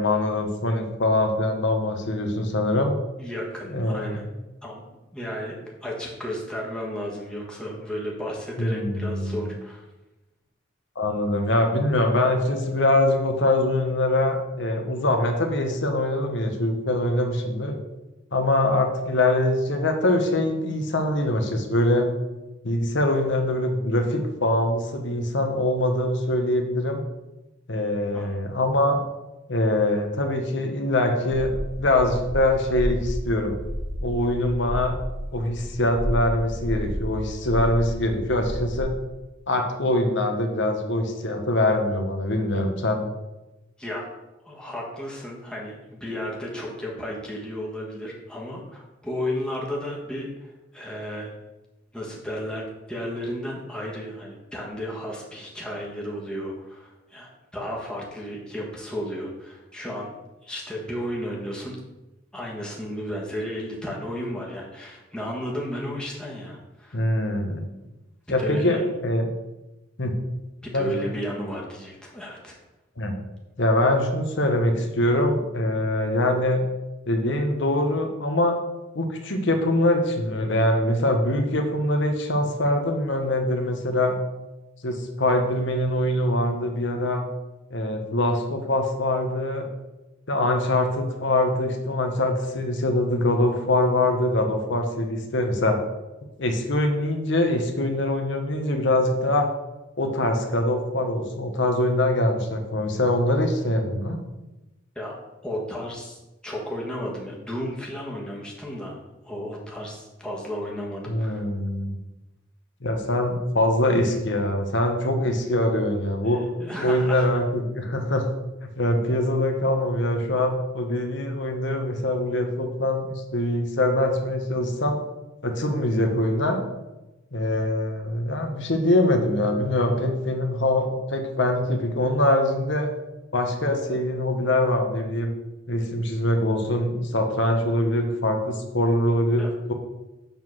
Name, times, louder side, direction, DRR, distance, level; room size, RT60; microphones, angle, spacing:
voice 1, 0.0-3.0 3.7-4.2 8.6-9.5 11.0-17.8 18.3-22.1 22.6-27.0 27.7-29.0 29.5-33.5 34.0-35.0 35.3-38.9 39.5-43.0 66.9-67.7 68.3-69.3 70.0-70.2 70.7-71.1 73.0-73.1 73.6-76.6 77.1-78.6 78.9-84.2 84.8-87.2 87.7-89.7 90.3-95.8 96.4-99.5 100.0-104.2 111.1-112.0 112.8-116.4 116.8-118.3 118.8-125.0 125.4-126.6 127.3-132.9 133.3-135.3 135.7-139.4 139.7-139.8, left 1 dB, 65° left, 5 dB, 1.1 m, -23 dB
voice 2, 3.2-4.2 4.6-4.8 5.1-5.6 5.8-9.9 28.1-28.5 42.5-42.6 43.8-44.1 44.4-51.3 51.9-60.1 60.4-61.8 62.3-67.0 68.4-68.9 70.6-72.5 104.9-105.1 105.4-111.5 116.2-117.3 139.4-139.5, equal, 5° left, -3 dB, 1.4 m, -33 dB
sound 1, 31.3-38.8, equal, 35° right, 1.4 m, -31 dB
7.1 x 3.8 x 6.2 m, 1.0 s
head